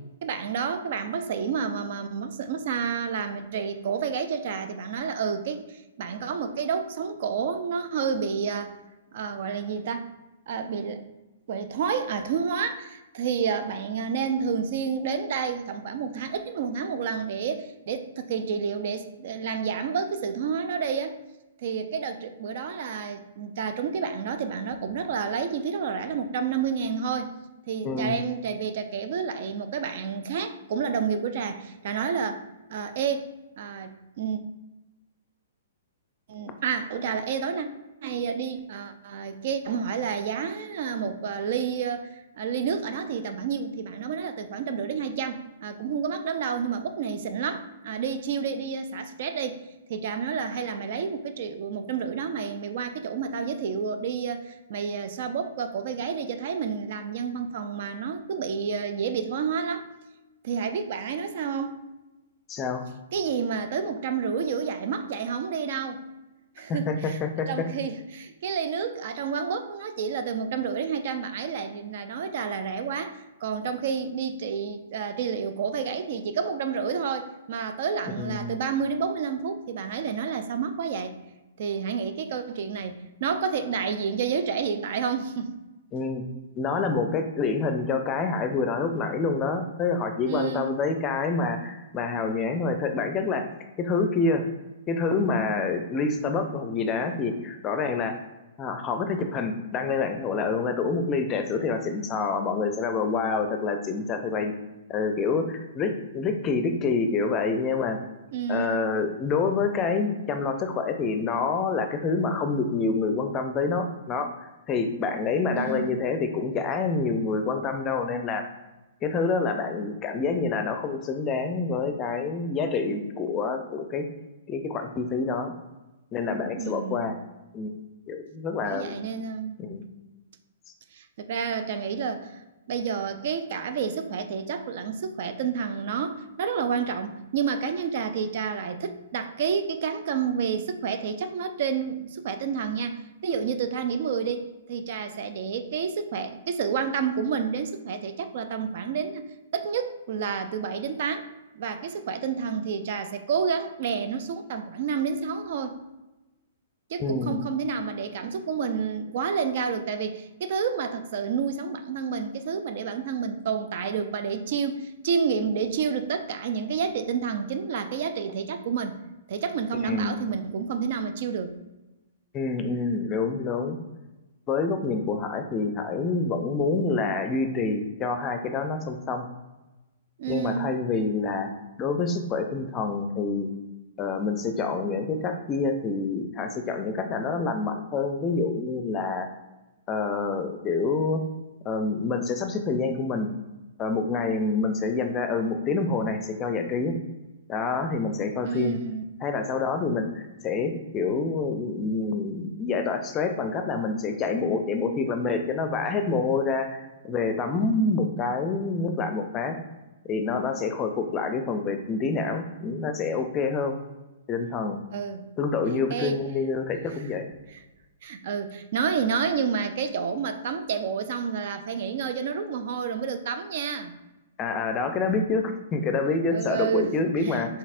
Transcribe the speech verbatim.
cái bạn đó, cái bạn bác sĩ mà mà mà massage làm trị cổ vai gáy cho Trà thì bạn nói là ừ cái bạn có một cái đốt sống cổ nó hơi bị à, à, gọi là gì ta à, bị gọi là thoái à thoái hóa, thì à, bạn nên thường xuyên đến đây tầm khoảng một tháng, ít nhất một tháng một lần để để thực hiện trị liệu để làm giảm bớt cái sự thoái hóa đó đi á. Thì cái đợt bữa đó là Trà trúng cái bạn đó, thì bạn đó cũng rất là lấy chi phí rất là rẻ, là một trăm năm mươi ngàn thôi. Thì ừ. Trà em Trà về Trà kể với lại một cái bạn khác cũng là đồng nghiệp của Trà, Trà nói là à, ê à, à của Trà là ê tối nay hay đi à, à, kia em hỏi là giá một à, ly à, ly nước ở đó thì tầm khoảng nhiêu, thì bạn đó mới nói là từ khoảng trăm rưỡi đến hai trăm, à, cũng không có mắc lắm đâu, nhưng mà bút này xịn lắm, à, đi chill đi, đi xả stress đi. Thì Trà nói là hay là mày lấy một cái triệu một trăm rưỡi đó, mày mày qua cái chỗ mà tao giới thiệu đi, mày xoa bóp cổ vai gáy đi, cho thấy mình làm dân văn phòng mà nó cứ bị dễ bị thoái hóa lắm. Thì hãy biết bạn ấy nói sao không? Sao? Cái gì mà tới một trăm rưỡi giữa dạy mất dạy không đi đâu. Trong khi cái ly nước ở trong quán búp nó chỉ là từ một trăm rưỡi đến hai trăm, mà ấy lại là nói Trà là rẻ quá. Còn trong khi đi trị uh, trị liệu cổ vai gáy thì chỉ có một trăm rưỡi thôi, mà tới lặn ừ. là từ ba mươi đến bốn mươi lăm phút, thì bạn ấy lại nói là sao mắc quá vậy. Thì hãy nghĩ cái câu chuyện này nó có thể đại diện cho giới trẻ hiện tại không? Ừ, nó là một cái điển hình cho cái Hải vừa nói lúc nãy luôn đó. Thế họ chỉ quan ừ. tâm tới cái mà mà hào nhoáng thôi. Thật bản chất là cái thứ kia, cái thứ mà ly Starbucks hoặc gì đó thì rõ ràng là à, họ có thể chụp hình đăng lên mạng xã hội là ừ, hôm nay tôi uống một ly trà sữa thì là xịn sò, mọi người sẽ ra wow thật là xịn sò, thật là uh, kiểu rich, ricky ricky kiểu vậy. Nhưng mà ừ. uh, đối với cái chăm lo sức khỏe thì nó là cái thứ mà không được nhiều người quan tâm tới nó. nó thì bạn ấy mà đăng lên như thế thì cũng chả nhiều người quan tâm đâu, nên là cái thứ đó là bạn cảm giác như là nó không xứng đáng với cái giá trị của của cái cái cái khoản chi phí đó, nên là bạn sẽ bỏ qua. Ừ. Rất là vậy nên ừ. thực ra là Trà nghĩ là bây giờ cái cả về sức khỏe thể chất lẫn sức khỏe tinh thần nó nó rất là quan trọng, nhưng mà cá nhân Trà thì Trà lại thích đặt cái cái cán cân về sức khỏe thể chất nó trên sức khỏe tinh thần nha. Ví dụ như từ thang điểm mười đi thì Trà sẽ để cái sức khỏe, cái sự quan tâm của mình đến sức khỏe thể chất là tầm khoảng đến ít nhất là từ bảy đến tám, và cái sức khỏe tinh thần thì Trà sẽ cố gắng đè nó xuống tầm khoảng năm đến sáu thôi, chứ cũng không không thể nào mà để cảm xúc của mình quá lên cao được. Tại vì cái thứ mà thật sự nuôi sống bản thân mình, cái thứ mà để bản thân mình tồn tại được và để chiêu chiêm nghiệm, để chiêu được tất cả những cái giá trị tinh thần chính là cái giá trị thể chất của mình. Thể chất mình không đảm bảo thì mình cũng không thể nào mà chiêu được. Ừ, ừ, đúng đúng. Với góc nhìn của Hải thì Hải vẫn muốn là duy trì cho hai cái đó nó song song. Nhưng ừ. mà thay vì là đối với sức khỏe tinh thần thì uh, mình sẽ chọn những cái cách kia, thì Hải sẽ chọn những cách nào đó lành mạnh hơn. Ví dụ như là uh, kiểu uh, mình sẽ sắp xếp thời gian của mình, uh, một ngày mình sẽ dành ra uh, một tiếng đồng hồ này sẽ cho giải trí đó, thì mình sẽ coi phim, hay là sau đó thì mình sẽ kiểu giải tỏa stress bằng cách là mình sẽ chạy bộ, chạy bộ thiệt là mệt cho nó vã hết mồ hôi ra, về tắm một cái nước lạnh một phát thì nó nó sẽ hồi phục lại cái phần về trí não, nó sẽ ok hơn tinh thần. Ừ. Tương tự như trên như thể chất cũng vậy. Ừ, nói thì nói nhưng mà cái chỗ mà tắm chạy bộ xong là, là phải nghỉ ngơi cho nó rút mồ hôi rồi mới được tắm nha. À, à đó cái đó biết chứ, cái đó biết chứ, ừ. sợ đột quỵ chứ biết mà.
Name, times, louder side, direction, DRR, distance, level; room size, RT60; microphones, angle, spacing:
voice 1, 0.2-8.7 9.1-10.1 10.5-11.0 11.5-21.2 21.6-27.3 27.7-33.3 33.6-34.4 36.3-37.7 38.0-49.6 49.9-59.8 60.4-61.8 63.1-66.0 66.6-67.2 67.5-81.2 81.6-85.5 90.3-90.8 108.3-109.0 115.5-116.0 126.6-127.2 128.6-129.6 130.9-132.4 132.7-151.3 151.5-155.8 156.9-169.0 169.3-171.6 180.2-180.8 198.4-199.0 214.9-215.3 215.9-216.2 216.9-217.0 217.5-217.6 218.0-224.0 226.3-227.6, right 6 dB, 50° right, 9 dB, 0.4 m, -29 dB
voice 2, 27.8-28.2 62.5-62.8 66.7-67.5 78.2-78.5 85.9-86.2 86.5-93.5 93.8-94.4 94.9-98.2 98.6-104.5 104.9-108.0 108.5-114.3 114.7-118.4 119.0-124.1 124.5-125.5 126.1-127.2 127.5-127.7 128.1-129.0 129.6-129.8 157.0-157.4 169.9-170.2 172.3-173.8 174.5-179.3 180.3-181.5 181.8-183.5 184.0-189.3 189.9-191.2 191.6-193.3 193.8-196.9 197.5-198.8 199.2-209.6 210.0-213.8 214.3-214.8 215.4-217.3 224.4-227.5, left 4 dB, 25° left, 7 dB, 0.5 m, -27 dB
4.0 x 3.9 x 2.5 m, 1.0 s
figure-of-eight pair, 115°, 0 cm